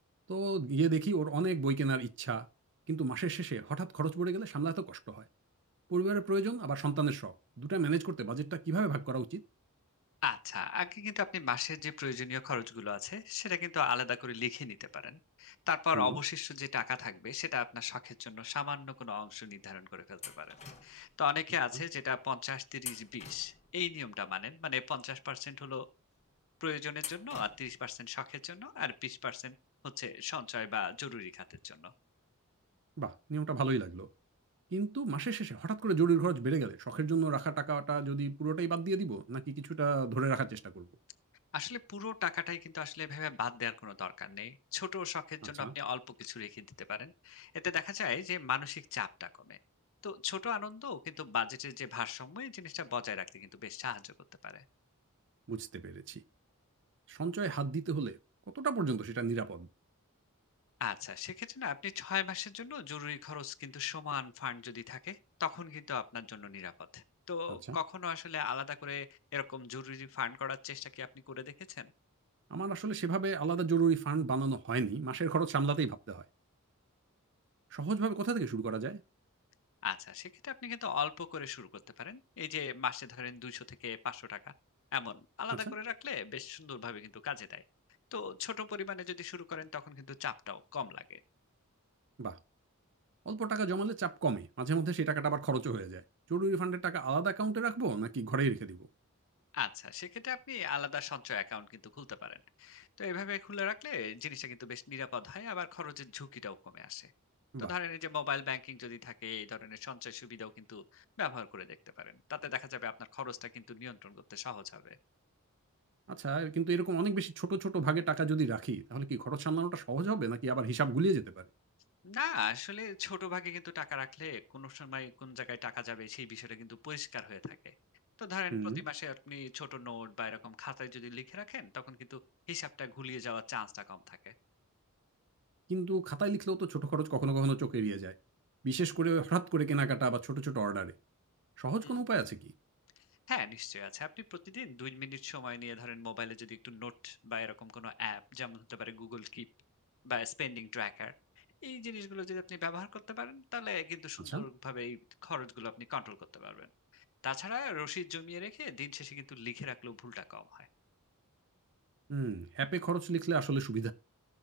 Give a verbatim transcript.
তো গিয়ে দেখি ওর অনেক বই কেনার ইচ্ছা। কিন্তু মাসের শেষে হঠাৎ খরচ পড়ে গেলে সামলাতে কষ্ট হয়। পরিবারের প্রয়োজন আবার সন্তানের শখ। দুটা ম্যানেজ করতে বাজেটটা কিভাবে ভাগ করা উচিত? আচ্ছা, আগে কিন্তু আপনি মাসের যে প্রয়োজনীয় খরচগুলো আছে, সেটা কিন্তু আলাদা করে লিখে নিতে পারেন। তারপর হুম। অবশিষ্ট যে টাকা থাকবে, সেটা আপনার শখের জন্য সামান্য কোনো অংশ নির্ধারণ করে ফেলতে পারেন। তো অনেকে আচ্ছা। আছে যেটা পঞ্চাশ ত্রিশ বিশ এই নিয়মটা মানেন। মানে পঞ্চাশ পার্সেন্ট হলো প্রয়োজনের জন্য, আর ত্রিশ পার্সেন্ট শখের জন্য, আর বিশ পার্সেন্ট হচ্ছে সঞ্চয় বা জরুরি খাতের জন্য। বাহ! নিয়মটা ভালোই লাগলো। কিন্তু মাসের শেষে হঠাৎ করে জরুরি খরচ বেড়ে গেলে শখের জন্য রাখা টাকাটা যদি পুরোটাই বাদ দিয়ে দিব? নাকি কিছুটা ধরে রাখার চেষ্টা করব? আসলে পুরো টাকাটাই কিন্তু আসলে এভাবে বাদ দেওয়ার কোনো দরকার নেই। ছোট শখের জন্য আচ্ছা। আপনি অল্প কিছু রেখে দিতে পারেন। এতে দেখা যায় যে মানসিক চাপটা কমে। তো ছোট আনন্দও কিন্তু বাজেটের যে ভারসাম্য এই জিনিসটা বজায় রাখতে কিন্তু বেশ সাহায্য করতে পারে। বুঝতে পেরেছি। সঞ্চয়ে হাত দিতে হলে কতটা পর্যন্ত সেটা নিরাপদ? আচ্ছা, সেক্ষেত্রে না আপনি ছয় মাসের জন্য জরুরি খরচ কিন্তু সমান ফান্ড যদি থাকে, তখন কিন্তু আপনার জন্য নিরাপদ। তো আচ্ছা। কখনো আসলে আলাদা করে এরকম জরুরি ফান্ড করার চেষ্টা কি আপনি করে দেখেছেন? আমার আসলে সেভাবে আলাদা জরুরি ফান্ড বানানো হয়নি। মাসের খরচ সামলাতেই ভাবতে হয়। সহজভাবে কোথা থেকে শুরু করা যায়? আচ্ছা, সেক্ষেত্রে আপনি কিন্তু অল্প করে শুরু করতে পারেন। এই যে মাসে ধরেন দুইশো থেকে পাঁচশো টাকা এমন আলাদা আচ্ছা। করে রাখলে বেশ সুন্দরভাবে কিন্তু কাজে দেয়। তো ছোট পরিমাণে যদি শুরু করেন তখন কিন্তু চাপটাও কম লাগে। বাহ! অল্প টাকা জমালে চাপ কমে। মাঝে মধ্যে সেই টাকাটা আবার খরচও হয়ে যায়। জরুরি ফান্ডের টাকা আলাদা অ্যাকাউন্টে রাখবো নাকি ঘরেই রেখে দিব? আচ্ছা, সেক্ষেত্রে আপনি আলাদা সঞ্চয় অ্যাকাউন্ট কিন্তু খুলতে পারেন। তো এভাবে খুলে রাখলে জিনিসটা কিন্তু বেশ নিরাপদ হয়, আবার খরচের ঝুঁকিটাও কমে আসে। তো বাহ! ধরেন এই যে মোবাইল ব্যাংকিং যদি থাকে, এই ধরনের সঞ্চয় সুবিধাও কিন্তু ব্যবহার করে দেখতে পারেন। তাতে দেখা যাবে আপনার খরচটা কিন্তু নিয়ন্ত্রণ করতে সহজ হবে। আচ্ছা, কিন্তু এরকম অনেক বেশি ছোট, ছোট ভাগে টাকা যদি রাখি তাহলে কি খরচ সামলানোটা সহজ হবে নাকি আবার হিসাব গুলিয়ে যেতে পারে? না, আসলে ছোট ভাগে কিন্তু টাকা রাখলে কোন সময় কোন জায়গায় টাকা যাবে সেই বিষয়টা কিন্তু পরিষ্কার হয়ে থাকে। তো ধরেন হুম। প্রতি মাসে আপনি ছোট নোট বা এরকম খাতায় যদি লিখে রাখেন তখন কিন্তু হিসাবটা গুলিয়ে যাওয়ার চান্সটা কম থাকে। কিন্তু খাতায় লিখলেও তো ছোট খরচ কখনো, কখনো চোখ এড়িয়ে যায়। বিশেষ করে হঠাৎ করে কেনাকাটা বা ছোট, ছোট অর্ডারে। সহজ হুম। কোনো উপায় আছে কি? হ্যাঁ, নিশ্চয়ই আছে। আপনি প্রতিদিন দুই মিনিট সময় নিয়ে ধরেন মোবাইলে যদি একটু নোট বা এরকম কোনো অ্যাপ যেমন হতে পারে Google Keep বা স্পেন্ডিং ট্র্যাকার এই জিনিসগুলো যদি আপনি ব্যবহার করতে পারেন তাহলে কিন্তু আচ্ছা। সুন্দরভাবে এই খরচগুলো আপনি কন্ট্রোল করতে পারবেন। তাছাড়া রসিদ জমিয়ে রেখে দিন শেষে কিন্তু লিখে রাখলেও ভুলটা কম হয়। হুম, অ্যাপে খরচ লিখলে আসলে সুবিধা।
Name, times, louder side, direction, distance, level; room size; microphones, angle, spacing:
voice 1, 0.3-2.5 2.9-5.2 5.9-9.4 15.9-16.1 33.0-34.1 34.7-40.9 45.6-45.7 55.5-56.2 57.1-58.2 58.6-59.7 67.7-67.8 72.5-76.2 77.7-79.0 85.7-85.8 92.2-92.4 93.3-96.0 96.3-98.9 107.5-107.7 116.1-121.4 128.5-128.8 135.7-138.1 138.6-140.9 141.6-142.5 154.3-154.5 162.1-163.9, right 4 dB, 55° right, 0.6 m, -32 dB
voice 2, 10.2-20.5 20.8-25.9 26.6-29.6 30.0-31.9 41.5-49.6 50.0-54.1 54.4-54.6 60.8-71.9 79.8-84.5 84.9-87.6 88.1-91.2 99.5-107.1 107.6-115.0 122.0-127.7 128.2-132.2 132.5-134.3 141.8-142.1 143.3-149.5 150.0-156.7 156.9-160.7, left 7 dB, 65° left, 0.7 m, -38 dB
sound 1, 20.2-21.1 22.8-23.9 27.0-27.9, left 8 dB, 30° left, 0.9 m, -46 dB
18.0 x 6.0 x 2.5 m
head